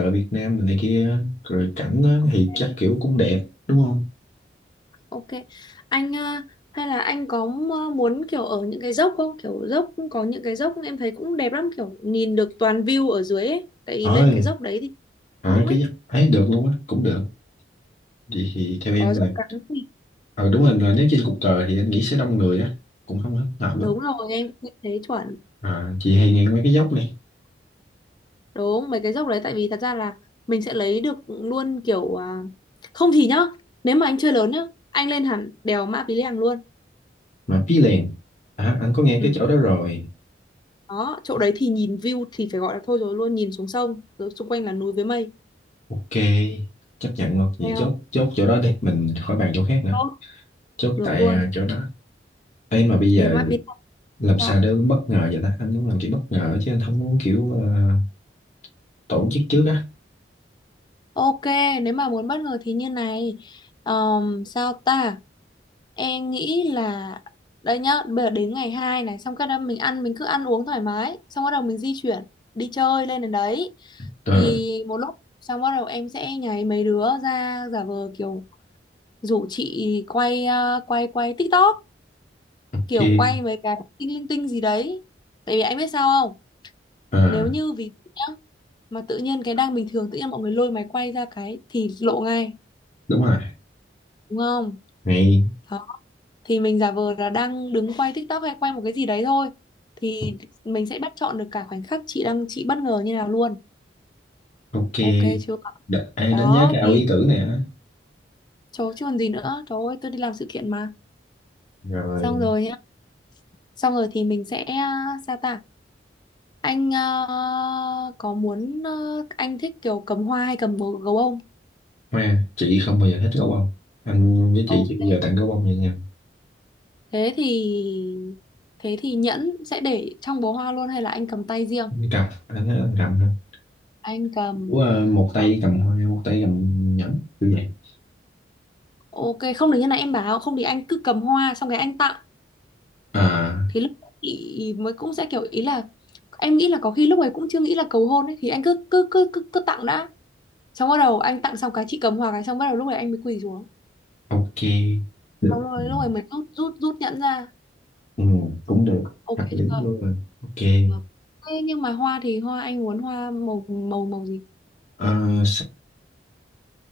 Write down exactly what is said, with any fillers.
ở Việt Nam mình này kia, rồi cảnh á thì chắc kiểu cũng đẹp đúng không? Ok. Anh ờ, hay là anh có ờ, muốn kiểu ở những cái dốc không? Kiểu dốc có những cái dốc em thấy cũng đẹp lắm, kiểu nhìn được toàn view ở dưới ấy. Tại vì lên cái Ờ, dốc đấy thì ờ, đúng cái ấy. giấc ấy được luôn á, cũng được. Vậy thì theo Có em dốc là Cắn thì ờ đúng rồi, là nếu trên cục cờ thì anh nghĩ sẽ đông người á, cũng không hết hợp lắm. đúng rồi, em em thấy chuẩn. À, chị hay nghe mấy cái dốc này. Đúng, mấy cái dốc đấy tại vì thật ra là mình sẽ lấy được luôn kiểu à, không thì nhá, nếu mà anh chơi lớn nhá, anh lên hẳn đèo Mã Pí Lèng luôn. Mà Pí Lèng, à anh có nghe cái Ừ. chỗ đó rồi. Đó, chỗ đấy thì nhìn view thì phải gọi là thôi rồi luôn, nhìn xuống sông, rồi xung quanh là núi với mây. Ok, chấp nhận luôn, vậy Nghe không? chốt chốt chỗ đó đi, mình khỏi bàn chỗ khác nữa. Đó, Chốt được tại luôn. à, chỗ đó. Ê mà bây Thì giờ Mã Pí Lèng làm sao đó. để bất ngờ vậy ta, anh muốn làm chuyện bất ngờ chứ anh không muốn kiểu ờ, tổ chức trước á. Ok, nếu mà muốn bất ngờ thì như này. Ờm, sao ta? Em nghĩ là đây nhá, bây giờ đến ngày hai này, xong cái đó mình ăn, mình cứ ăn uống thoải mái, xong bắt đầu mình di chuyển đi chơi lên đến đấy. Ờ, Thì một lúc xong bắt đầu em sẽ nhảy mấy đứa ra giả vờ kiểu rủ chị quay ờ, quay quay TikTok, kiểu ok. quay mấy cái tinh linh tinh gì đấy. Tại vì anh biết sao không? Nếu Ờ, như vì nhá, mà tự nhiên cái đang bình thường tự nhiên mọi người lôi máy quay ra cái thì lộ ngay, đúng rồi. đúng không? Này, Đó, thì mình giả vờ là đang đứng quay TikTok hay quay một cái gì đấy thôi, thì mình sẽ bắt chọn được cả khoảnh khắc chị đang chị bất ngờ như nào luôn. ok. Ok chưa? Đ- Ê, đã nhớ Đó cái ảo ý thì tưởng này á. trời chứ còn gì nữa, trời ơi tôi đi làm sự kiện mà. Xong Rồi, rồi nhá, xong rồi thì mình sẽ sao ta, anh ờ, có muốn ờ, anh thích kiểu cầm hoa hay cầm gấu gấu bông? hoa, chị không bao giờ thích gấu bông. Anh với chị chưa bao giờ Ok, tặng gấu bông vậy nha. thế thì thế thì nhẫn sẽ để trong bó hoa luôn hay là anh cầm tay riêng? Anh cầm, anh nói anh cầm thôi. Anh cầm. Ủa, ờ, một tay cầm hoa, một tay cầm nhẫn, như vậy. Ok, không được như này em bảo, không thì anh cứ cầm hoa xong cái anh tặng, À, thì lúc chị mới cũng sẽ kiểu ý là em nghĩ là có khi lúc ấy cũng chưa nghĩ là cầu hôn ấy, thì anh cứ cứ cứ cứ, cứ tặng đã, xong bắt đầu anh tặng xong cái chị cầm hoa cái xong bắt đầu lúc này anh mới quỳ xuống, ok. Được. xong rồi lúc ấy mới rút rút rút nhẫn ra. Ừ, cũng được. Ok Hợp lý chưa? luôn rồi. Ok. Được. Thế nhưng mà hoa thì hoa anh muốn hoa màu màu màu gì? Ờ, sắc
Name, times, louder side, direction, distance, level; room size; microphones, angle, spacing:
voice 1, 0.0-4.0 14.0-14.5 15.4-17.2 18.3-19.3 20.4-22.7 23.1-23.9 25.6-27.1 37.5-38.1 38.6-40.1 45.9-46.6 47.0-50.0 50.8-51.9 52.7-53.5 54.2-58.0 59.1-59.8 74.3-74.6 83.0-83.3 87.1-87.5 93.1-93.5 95.0-95.5 104.7-105.4 105.9-107.7 111.8-112.5 122.1-123.7 124.1-126.0 131.9-133.3 134.7-137.7 143.1-143.7 154.3-155.0 155.4-156.0 158.2-159.1 159.4-160.2 160.6-161.0 165.0-165.6, left 1 dB, 40° left, 1.0 m, -20 dB
voice 2, 2.2-2.6 5.1-6.5 6.7-14.9 15.5-15.8 19.0-19.8 23.8-25.4 28.6-30.2 30.5-32.5 32.9-33.5 33.8-36.6 39.2-39.4 40.9-45.3 47.6-47.9 49.9-50.1 51.0-51.4 53.1-53.6 54.4-54.5 61.2-63.6 63.9-65.2 66.0-67.2 67.6-72.2 72.6-74.0 74.3-75.1 75.5-78.4 79.2-81.8 82.9-85.0 85.5-86.3 87.3-87.9 88.2-88.4 88.9-92.6 94.3-94.8 95.7-96.0 96.5-99.5 100.0-100.4 100.7-103.6 105.0-105.6 106.3-107.0 108.7-110.9 112.2-112.8 113.8-115.6 116.6-121.4 124.7-125.1 127.1-128.3 128.8-132.0 134.0-134.7 135.4-135.5 139.1-142.2 143.7-143.9 144.2-145.9 146.4-150.1 150.8-153.7 155.5-157.5 159.3-159.4 159.7-159.9 160.9-161.0 161.4-164.4, left 3 dB, 25° left, 0.3 m, -24 dB
3.7 x 2.5 x 3.8 m
head